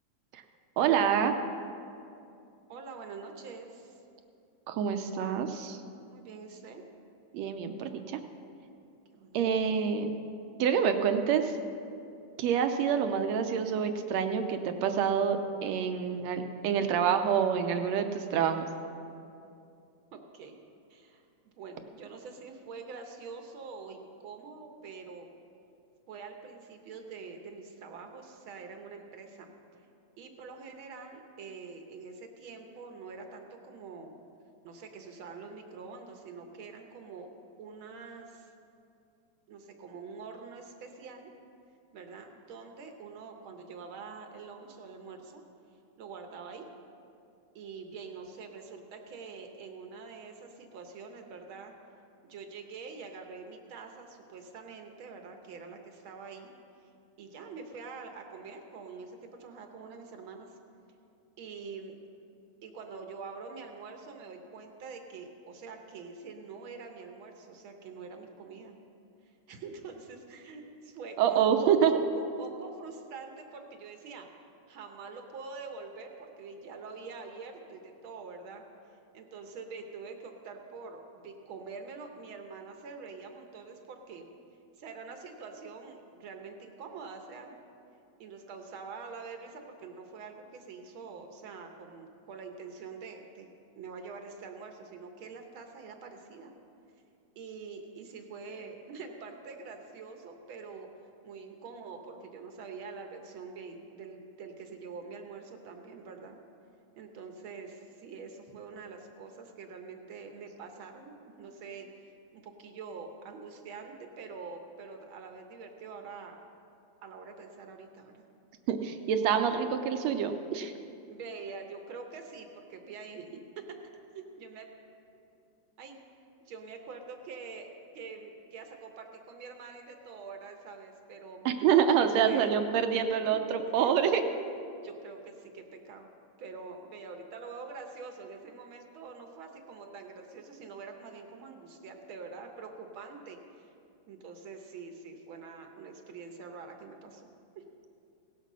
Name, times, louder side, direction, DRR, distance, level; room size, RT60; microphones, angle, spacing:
voice 1, 0.8-1.3 4.7-5.8 7.3-8.2 9.3-10.1 10.6-11.5 12.4-18.7 71.2-71.9 118.7-120.7 131.5-134.2, right 8 dB, 75° right, 7 dB, 1.8 m, -27 dB
voice 2, 2.7-4.0 6.1-6.8 9.1-9.5 16.1-16.2 20.1-20.6 20.9-21.2 21.6-25.3 26.1-29.5 30.2-34.1 34.6-37.3 37.6-38.5 39.5-41.3 41.9-45.4 46.0-46.7 47.5-51.7 52.2-56.5 56.8-56.9 57.2-60.6 61.4-61.9 62.6-68.8 69.2-74.3 74.7-78.6 79.1-84.3 84.8-87.6 88.2-93.5 93.7-96.5 97.3-100.9 101.2-106.4 107.0-116.4 117.0-118.2 121.1-123.2 124.1-124.7 125.8-126.0 126.5-127.7 127.9-131.5 132.0-132.5 133.8-134.2 134.8-136.1 136.4-143.7 144.1-147.3 147.5-147.6, right 4 dB, 60° right, 4 dB, 1.4 m, -45 dB
17.5 x 8.2 x 6.1 m, 2.6 s
omnidirectional pair, 3.3 m